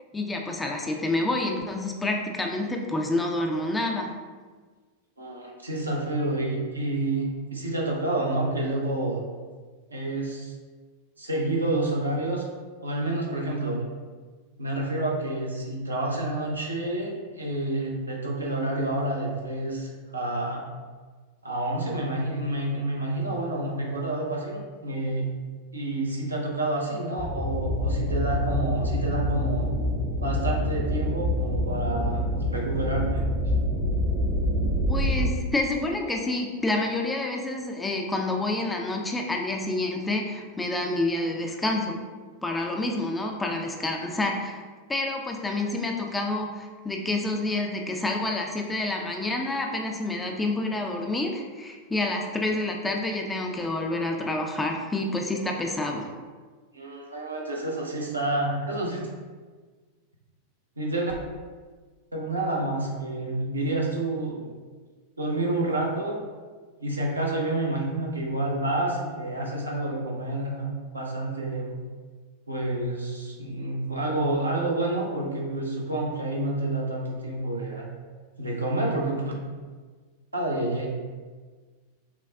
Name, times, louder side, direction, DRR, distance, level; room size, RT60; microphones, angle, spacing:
voice 1, 0.1-4.1 34.9-42.0 42.4-44.6 44.9-56.1, left 2 dB, 10° left, 2 dB, 0.4 m, -28 dB
voice 2, 5.2-9.2 9.9-10.5 11.2-12.5 12.8-13.8 14.6-20.7 21.4-25.3 25.7-29.7 30.2-33.3 56.7-59.0 60.8-61.1 62.1-64.5 65.2-66.2 66.8-71.7 72.5-77.9 78.4-79.3 80.3-80.9, right 2 dB, 80° right, -2 dB, 0.7 m, -29 dB
sound 1, 27.2-35.3, left 1 dB, 35° right, 0.8 m, -26 dB
5.8 x 2.3 x 2.3 m, 1.5 s
figure-of-eight pair, 90°, 0 cm